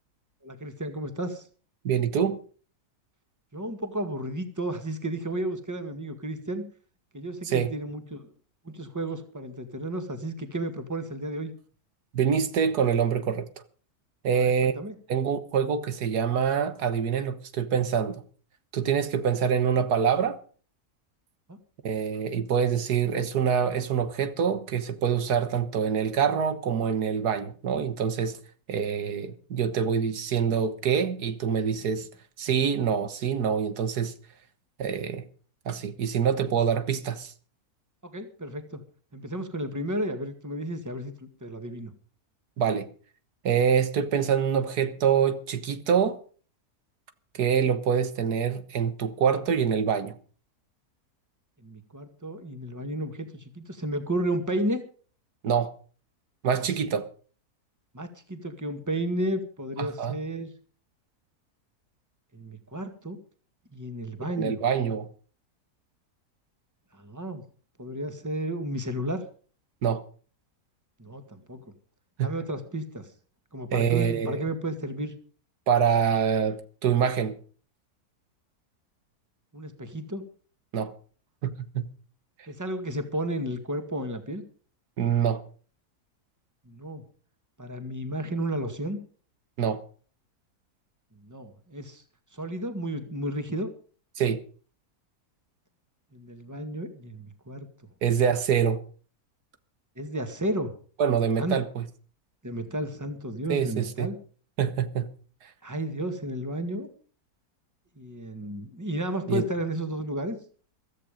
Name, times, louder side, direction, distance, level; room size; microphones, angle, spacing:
voice 1, 0.4-1.5 3.5-6.7 7.1-8.3 8.6-11.5 14.4-14.9 21.5-21.6 38.0-38.8 39.1-41.9 51.6-54.8 56.6-56.7 57.9-60.5 62.3-63.2 63.7-64.6 66.9-67.4 67.8-69.2 71.0-71.6 72.2-73.1 73.5-75.1 79.5-80.2 82.5-84.4 86.7-87.0 87.6-89.0 91.2-92.0 92.3-93.7 96.1-97.7 100.0-100.7 101.4-101.6 102.4-104.2 105.6-106.9 108.0-110.4, right 1 dB, 10° right, 1.8 m, -32 dB
voice 2, 1.8-2.4 7.5-7.7 12.1-13.5 14.2-14.7 15.1-18.2 18.7-20.4 21.8-28.4 28.7-32.1 32.4-34.1 34.8-35.3 35.7-37.3 42.6-42.9 43.4-46.2 47.3-50.2 55.4-55.7 56.4-57.1 59.8-60.2 64.3-65.1 69.8-70.0 72.2-72.3 73.7-74.4 75.7-77.4 80.7-80.9 81.4-81.8 85.0-85.4 89.6-89.8 94.2-94.4 98.0-98.8 101.0-101.8 103.5-104.1 104.6-105.1 109.3-109.4, right 7 dB, 90° right, 1.8 m, -25 dB
15.0 x 13.5 x 5.1 m
omnidirectional pair, 1.6 m